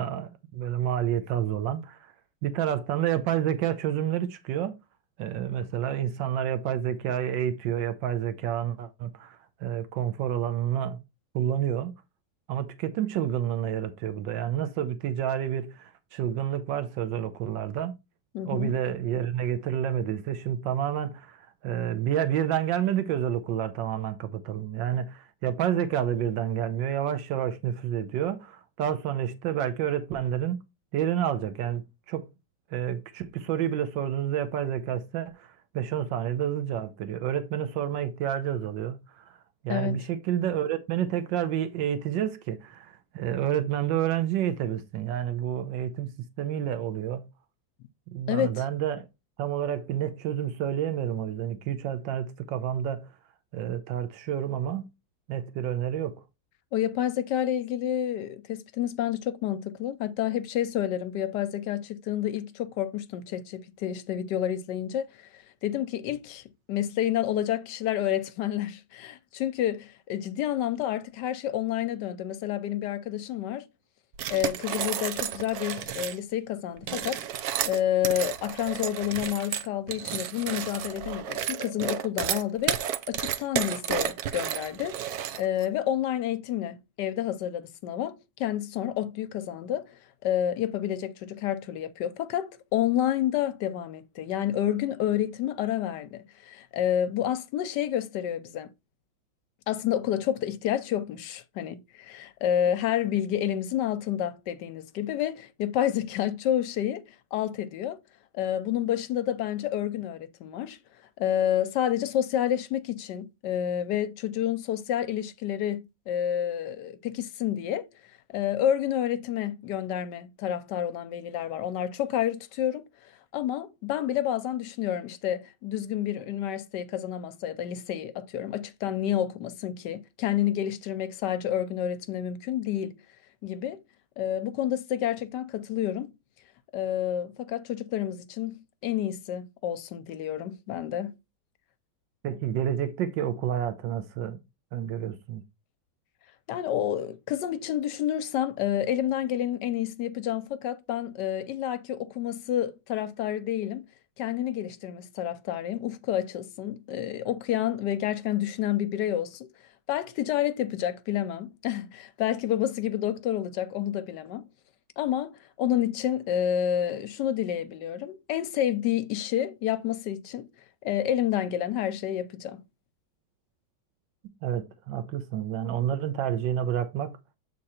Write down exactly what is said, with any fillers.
böyle maliyeti az olan. Bir taraftan da yapay zeka çözümleri çıkıyor. Ee, mesela insanlar yapay zekayı eğitiyor, yapay zekanın e, konfor alanını kullanıyor. Ama tüketim çılgınlığına yaratıyor bu da. Yani nasıl bir ticari bir çılgınlık varsa özel okullarda, Hı o hı. bile yerine getirilemediyse, şimdi tamamen e, bir birden gelmedik, özel okullar tamamen kapatalım. Yani yapay zeka da birden gelmiyor. Yavaş yavaş nüfuz ediyor. Daha sonra işte belki öğretmenlerin yerini alacak. Yani çok e, küçük bir soruyu bile sorduğunuzda yapay zeka size beş on saniyede hızlı cevap veriyor. Öğretmene sorma ihtiyacı azalıyor. Yani bir Evet. şekilde öğretmeni tekrar bir eğiteceğiz ki e, öğretmen de öğrenciyi eğitebilsin. Yani bu eğitim sistemiyle oluyor. Yani Evet. ben de tam olarak bir net çözüm söyleyemiyorum o yüzden. iki üç alternatifi kafamda e, tartışıyorum ama net bir öneri yok. O yapay zeka ile ilgili tespitiniz bence çok mantıklı. Hatta hep şey söylerim. Bu yapay zeka çıktığında ilk çok korkmuştum ChatGPT işte videoları izleyince. Dedim ki ilk mesleğinden olacak kişiler öğretmenler. Çünkü e, ciddi anlamda artık her şey online'a döndü. Mesela benim bir arkadaşım var. E, kızı burada çok güzel bir e, liseyi kazandı. Fakat e, akran zorbalığına maruz kaldığı için ve bununla mücadele edemediği için kızını okuldan aldı ve açıktan liseye gönderdi. E, ve online eğitimle evde hazırladı sınava. Kendisi sonra ODTÜ'yü kazandı. E, yapabilecek çocuk her türlü yapıyor. Fakat online'da devam etti. Yani örgün öğretimi ara verdi. E, bu aslında şey gösteriyor bize. Aslında okula çok da ihtiyaç yokmuş. Hani e, her bilgi elimizin altında dediğiniz gibi ve yapay zeka çoğu şeyi alt ediyor. E, bunun başında da bence örgün öğretim var. E, sadece sosyalleşmek için e, ve çocuğun sosyal ilişkileri e, pekişsin diye e, örgün öğretime gönderme taraftarı olan veliler var. Onları çok ayrı tutuyorum. Ama ben bile bazen düşünüyorum işte düzgün bir üniversiteyi kazanamazsa ya da liseyi atıyorum açıktan niye okumasın ki? Kendini geliştirmek sadece örgün öğretimle mümkün değil gibi. Ee, bu konuda size gerçekten katılıyorum. Ee, fakat çocuklarımız için en iyisi olsun diliyorum ben de. Peki gelecekteki okul hayatı nasıl öngörüyorsunuz? Yani o kızım için düşünürsem e, elimden gelenin en iyisini yapacağım fakat ben e, illaki okuması taraftarı değilim. Kendini geliştirmesi taraftarıyım. Ufku açılsın, e, okuyan ve gerçekten düşünen bir birey olsun. Belki ticaret yapacak, bilemem. Belki babası gibi doktor olacak, onu da bilemem. Ama onun için e, şunu dileyebiliyorum. En sevdiği işi yapması için e, elimden gelen her şeyi yapacağım. Evet, haklısınız. Yani onların tercihine bırakmak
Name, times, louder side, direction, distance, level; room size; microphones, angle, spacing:
voice 1, 0.0-2.0 2.4-4.7 5.2-11.0 11.3-11.9 12.5-17.9 18.4-30.6 30.9-32.2 32.7-39.2 39.6-47.3 48.1-49.1 49.4-53.1 53.5-54.9 55.3-56.2 142.2-144.4 144.7-145.4 174.4-177.1, right 10 dB, 90° right, 1.5 m, -29 dB
voice 2, 18.3-18.7 39.7-40.0 48.3-48.6 56.7-73.7 74.3-77.2 77.7-98.7 99.7-108.0 108.3-110.8 111.2-117.9 118.3-133.0 133.4-133.8 134.2-136.1 136.7-141.2 146.5-153.9 154.2-159.5 159.9-164.5 165.0-170.5 170.8-172.6, left 11 dB, 75° left, 1.2 m, -29 dB
sound 1, 74.1-76.2 76.8-85.7, right 10 dB, 70° right, 1.0 m, -32 dB
7.6 x 3.8 x 4.2 m
omnidirectional pair, 2.0 m